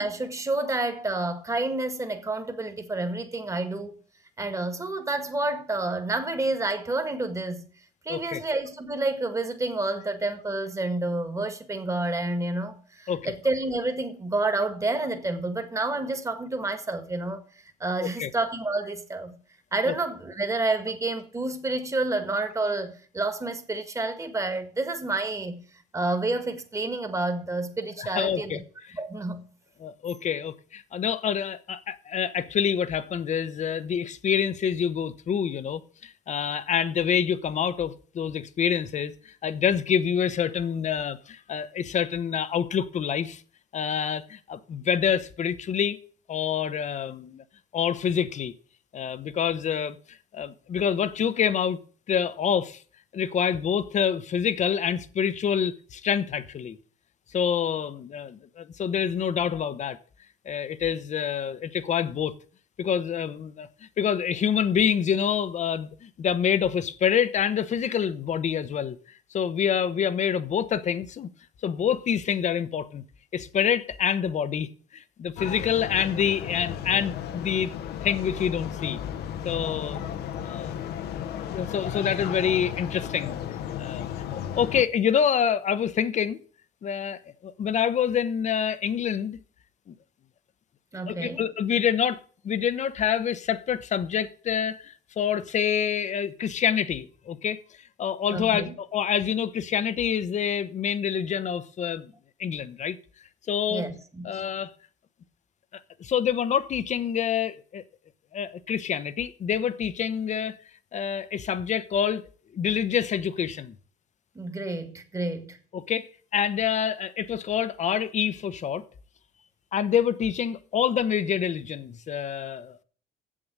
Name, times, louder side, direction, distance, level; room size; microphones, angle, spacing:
voice 1, 0.0-4.0 4.4-7.7 8.1-17.4 17.8-19.4 19.7-25.6 25.9-28.6 29.0-29.4 90.9-91.4 98.3-98.7 103.7-104.4 114.4-115.6, right 2 dB, 20° right, 1.7 m, -29 dB
voice 2, 8.1-8.4 13.1-13.3 18.0-18.3 19.8-19.9 28.0-28.6 28.9-29.0 29.8-43.4 43.7-46.0 46.3-47.4 47.7-48.5 48.9-51.8 52.1-52.8 53.1-56.8 57.3-60.0 60.5-62.3 62.8-63.7 64.0-69.0 69.3-71.3 71.6-73.0 73.3-77.7 78.0-79.0 79.4-80.0 80.4-80.7 81.4-83.4 83.8-86.4 86.8-89.4 89.9-90.0 91.1-97.6 98.0-102.1 102.4-103.0 103.5-103.9 104.2-104.7 106.0-107.8 108.3-110.6 110.9-112.2 112.5-113.7 115.7-116.1 116.3-118.8 119.7-122.8, left 8 dB, 45° left, 0.9 m, -27 dB
sound 1, 75.4-84.8, left 9 dB, 75° left, 0.9 m, -34 dB
7.7 x 7.4 x 8.2 m
cardioid pair, 110°, 17 cm